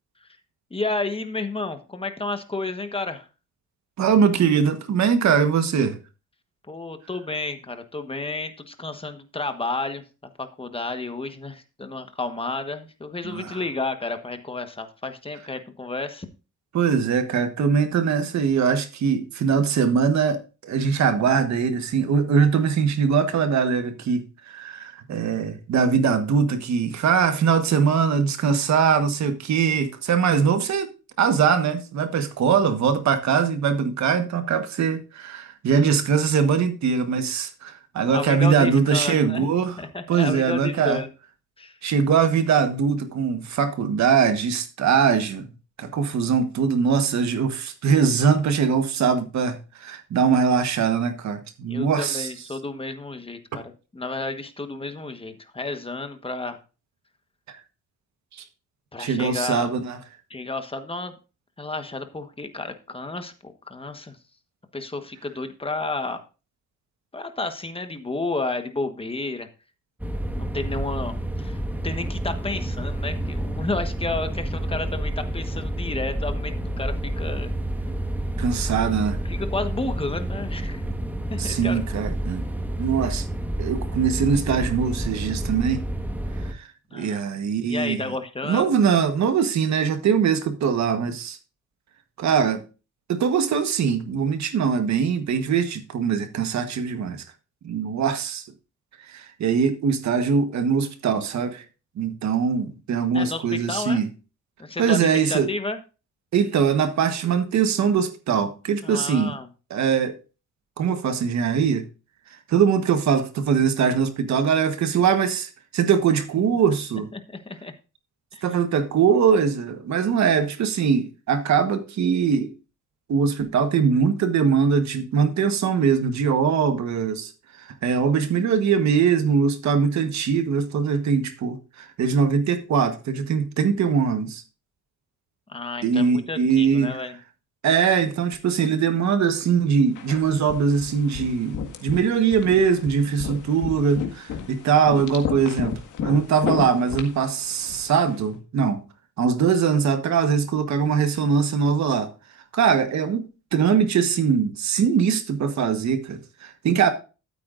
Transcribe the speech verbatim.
E aí, meu irmão, como é que estão as coisas, hein, cara? Fala, meu querido. Tudo bem, cara? E você? Pô, tô bem, cara, tô bem, tô descansando do trabalho, da faculdade hoje, né? Dando uma acalmada. Eu resolvi te Ah, ligar, cara, pra gente conversar. Faz tempo que a gente não conversa. Pois é, cara. Também tô nessa aí. Eu acho que final de semana a gente aguarda ele, assim. Ho- Hoje eu tô me sentindo igual aquela galera aqui é, da vida adulta que, ah, final de semana, descansar, não sei o quê. Você é mais novo, você azar, né? Você vai pra escola, volta pra casa e vai brincar, então acaba que você já descansa a semana inteira. Mas agora que a Amigão vida adulta distante, né? chegou, pois é, Amigão agora que a distante. chegou a vida adulta com faculdade, estágio, com a confusão toda. Nossa, eu rezando para chegar o sábado para dar uma relaxada, né, cara? Eu também sou Nossa. do mesmo jeito, cara. Na verdade, estou do mesmo jeito, rezando pra, pra Chegar o chegar, sábado, né? chegar ao sábado, dar uma relaxada, porque, cara, cansa, pô, cansa. A pessoa fica doida pra Pra tá assim, né? De boa, de bobeira. Não tem nenhuma. Não tem nem que tá pensando, né? Que Eu eu acho que é a questão do cara também tá pensando direto, a mente do cara fica. Cansada, né? Fica quase bugando, né? Sim, Cara, cara. Nossa, eu comecei no estágio novo esses dias também. E ah, e aí, tá aí. gostando? Novo não, novo assim, né? Já tem um mês que eu tô lá, mas. Cara, eu tô gostando sim. Não vou mentir, não. É bem, bem divertido. Pô, mas é cansativo demais, cara. Nossa. E aí o estágio é no hospital, sabe? Então tem É algumas no coisas hospital, é? assim. Setor Pois é, isso. administrativo, é? Então, é na parte de manutenção do hospital. Porque, tipo assim, Ah, é, como eu faço engenharia, todo mundo que eu falo que eu tô fazendo estágio no hospital, a galera fica assim, uai, mas você trocou de curso? Você tá fazendo outra coisa? Mas não é. Tipo assim, acaba que o hospital tem muita demanda de manutenção mesmo, de obras, é, obras de melhoria mesmo. O hospital é muito antigo, o hospital já tem, tipo, é de noventa e quatro, então já tem trinta e um anos. ah, então é muito E, antigo, né, e velho? é, então, tipo assim, ele demanda, assim, de, de umas obras, assim, de, de melhoria mesmo, de infraestrutura e tal, igual, por exemplo, eu não tava lá, mas ano passado, não, há uns dois anos atrás, eles colocaram uma ressonância nova lá. Cara, é um trâmite, assim, sinistro pra fazer, cara. Tem que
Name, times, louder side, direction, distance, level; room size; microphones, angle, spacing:
voice 1, 0.7-3.3 6.7-10.0 10.4-16.3 38.1-39.5 39.8-41.1 41.6-41.8 51.7-56.6 58.9-59.7 60.3-61.1 61.6-64.2 64.7-66.2 67.1-69.5 70.4-77.5 79.2-80.8 81.3-81.8 86.9-87.3 87.7-88.7 103.1-104.0 104.6-105.8 108.8-109.5 117.1-117.7 118.3-118.5 135.5-137.2, left 3 dB, 20° left, 1.3 m, -31 dB
voice 2, 4.0-6.0 13.2-13.6 16.7-30.9 31.2-39.8 40.1-41.0 41.8-45.5 45.8-52.3 58.3-58.4 59.0-60.0 78.4-79.2 81.4-82.4 82.8-83.2 83.6-85.8 86.5-86.7 86.9-88.0 88.4-91.4 92.2-92.6 93.1-97.2 97.6-98.4 99.1-101.6 102.0-104.1 104.8-105.5 106.3-109.3 109.7-110.2 110.8-111.9 112.5-117.1 118.4-122.5 123.1-127.3 127.6-134.4 135.8-137.0 137.6-148.8 149.2-152.1 152.5-156.9, right 6 dB, 65° right, 1.4 m, -22 dB
sound 1, 70.0-86.5, right 1 dB, 5° right, 1.5 m, -29 dB
sound 2, 140.0-148.1, left 7 dB, 85° left, 1.9 m, -32 dB
13.0 x 8.7 x 2.6 m
cardioid pair, 90°, 30 cm